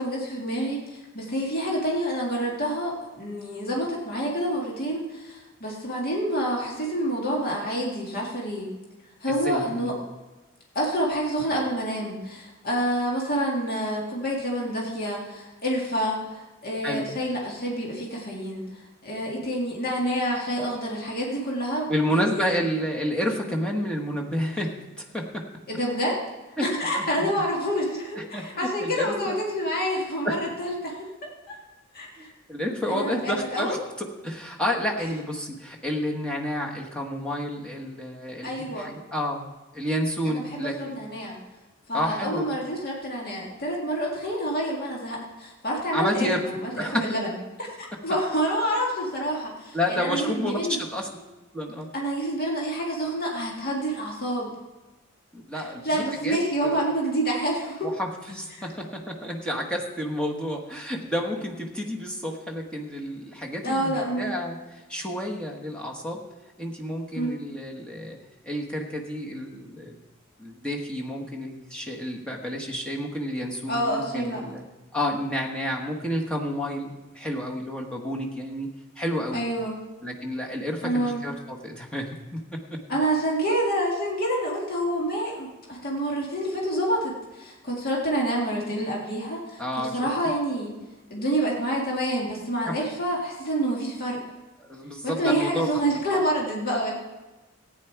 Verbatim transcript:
جات في دماغي، بس هي في حاجة تانية أنا جرّبتها يعني ضبطت معايا كده مرّتين، بس بعدين ما حسّيت إن الموضوع بقى عادي مش عارفة ليه. هو إزاي؟ إنه أشرب حاجة سخنة قبل ما أنام، آآ مثلًا آه، كوباية لبن دافية، قرفة، آآ حلو. شاي لأ، الشاي بيبقى فيه كافيين، آآ إيه تاني، نعناع، شاي أخضر، الحاجات دي كلّها بالمناسبة يعني ال القرفة كمان من المنبهات. إيه ده بجد؟ أنا ده ما أعرفوش عشان كده ما القرفة ضبطتش معايا في المرّة التالتة. القرفة واضح آآ جامد أوي. آه، لأ ال بُصّي، ال النعناع، الكامومايل، ال ال إيه تاني؟ أيوه. آه، اليانسون، أنا باحب أشرب لكن نعناع، آه حلو فأول ده. مرّتين شربت نعناع، تالت مرّة قُلت خلّيني هاغيّر بقى أنا زهقت، فرُحت عملت عملتِ قرفة، قرفة. عملت قرفة باللبن. فأنا ما أعرفش بصراحة، لأ ده يعني أنا ييجي مشروب في دماغي منشِّط إن أصلًا آه. أنا ييجي في دماغي إن أي حاجة سخنة هتهدّي الأعصاب. لأ دي لأ بس حاجات ماشي هو معلومة جديدة حلو. محفّزة. أنتِ عكستِ الموضوع، ده ممكن تبتدي بيه الصبح، لكن الحاجات آه لأ م المهدّئة شوية للأعصاب، أنتِ ممكن إمم. ال ال الكركديه ال الدافي، ممكن الش ال ب بلاش الشاي، ممكن آه، اليانسون، آه الشاي ممكن لأ. ال آه، النعناع، ممكن الكامومايل حلو أوي، اللي هو البابونج يعني، حلو أوي، أيوه. لكن لأ القرفة كان اختيار أها. خاطئ تمامًا. أنا عشان كده، عشان كده أنا قُلت هو ما طب ما المرّتين اللي فاتوا ضبطت، كنت شربت نعناع المرّتين اللي قبليها، آه فبصراحة شُفتِ؟ يعني الدنيا بقت معايا تمام، بس مع القرفة حسيت إنه ما فيش فرق، قُلت بالضبط، ما لأ هي حاجة الموضوع سخنة شكلها بردت بقى.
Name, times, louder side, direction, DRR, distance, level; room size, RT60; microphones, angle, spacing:
voice 1, 0.0-8.7 9.2-9.9 10.8-22.6 25.7-26.2 26.6-31.1 31.5-31.6 31.9-32.3 32.9-33.7 38.4-38.9 40.3-41.4 41.9-47.3 48.0-50.8 51.9-54.5 55.5-57.9 58.5-58.6 63.6-64.3 67.2-67.3 73.7-74.4 79.3-79.7 80.8-81.2 82.9-90.8 91.1-94.2 95.0-96.9, right 1 dB, 45° left, -3 dB, 1.9 m, -28 dB
voice 2, 9.3-9.9 16.8-17.1 21.9-25.4 26.6-26.7 26.9-27.3 28.2-29.4 30.2-30.4 32.2-39.5 39.7-41.0 41.9-42.5 45.9-46.4 46.8-47.1 49.7-51.3 51.5-51.9 55.3-56.8 57.8-66.2 66.6-68.2 68.4-70.0 70.4-74.6 74.9-78.7 79.0-79.4 80.0-82.8 89.6-89.9 92.7-92.8 94.6-95.8 96.1-96.2, equal, 5° left, -1 dB, 1.3 m, -30 dB
15.0 x 9.1 x 4.6 m, 1.1 s
head